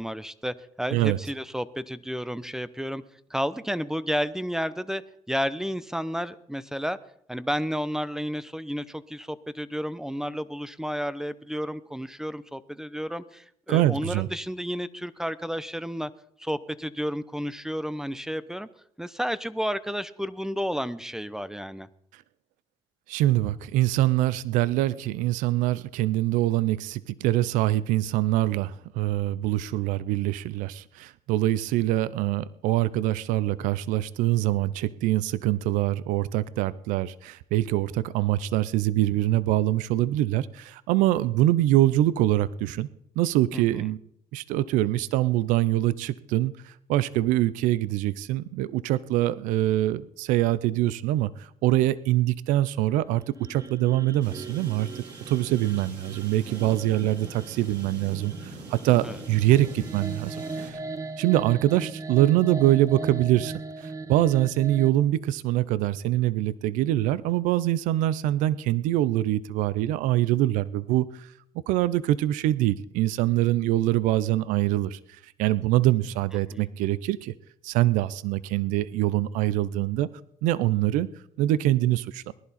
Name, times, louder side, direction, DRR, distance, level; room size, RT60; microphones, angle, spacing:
voice 1, 0.0-3.0 3.3-5.0 5.3-7.0 7.3-16.1 16.4-18.7 19.0-21.9 43.5-43.8 59.0-59.2 76.5-76.6, equal, 5° right, 16 dB, 0.7 m, -31 dB
voice 2, 13.7-14.3 22.1-22.2 23.1-42.9 43.2-44.0 44.3-53.2 53.5-60.8 61.2-71.3 71.7-77.3 77.6-80.1 80.4-81.1 81.4-82.2, right 14 dB, 85° right, 19 dB, 0.5 m, -24 dB
sound 1, 53.0-64.9, right 3 dB, 25° right, 1.0 m, -39 dB
sound 2, 54.2-60.7, right 3 dB, 65° right, 4.8 m, -43 dB
19.0 x 11.0 x 4.2 m, 0.73 s
cardioid pair, 85°, 13 cm